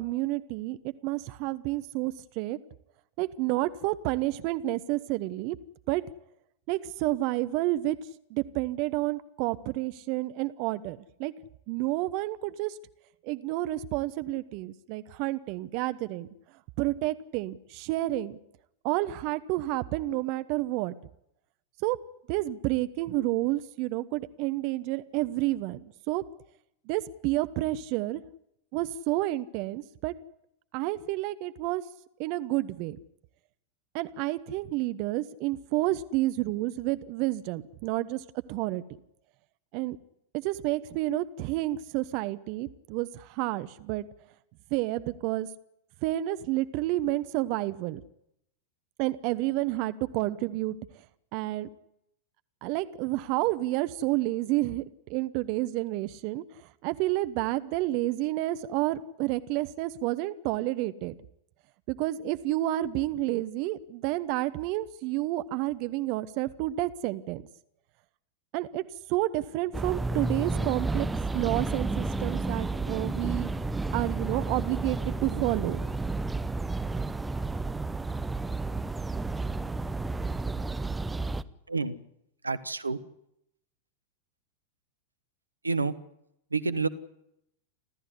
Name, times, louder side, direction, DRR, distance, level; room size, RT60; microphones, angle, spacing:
voice 1, 0.0-2.6 3.2-5.6 5.9-6.0 6.7-8.0 8.3-11.3 11.7-12.8 13.2-16.3 16.8-18.4 18.8-20.9 21.8-22.0 22.3-26.2 26.9-28.2 28.7-30.2 30.7-31.8 32.2-33.0 33.9-38.8 39.7-40.0 40.4-44.1 44.7-45.5 46.0-48.0 49.0-50.8 51.3-51.7 52.6-61.1 61.9-67.4 68.5-68.8 69.1-71.1 71.3-73.5 73.9-75.8, right 16 dB, 45° right, 13 dB, 1.0 m, -30 dB
sound 1, 69.7-81.4, right 3 dB, 10° right, 1.0 m, -31 dB
voice 2, 82.4-83.0 85.6-85.9 86.5-86.9, right 4 dB, 80° right, 13 dB, 1.2 m, -28 dB
29.5 x 13.5 x 9.8 m, 0.79 s
figure-of-eight pair, 90°, 0 cm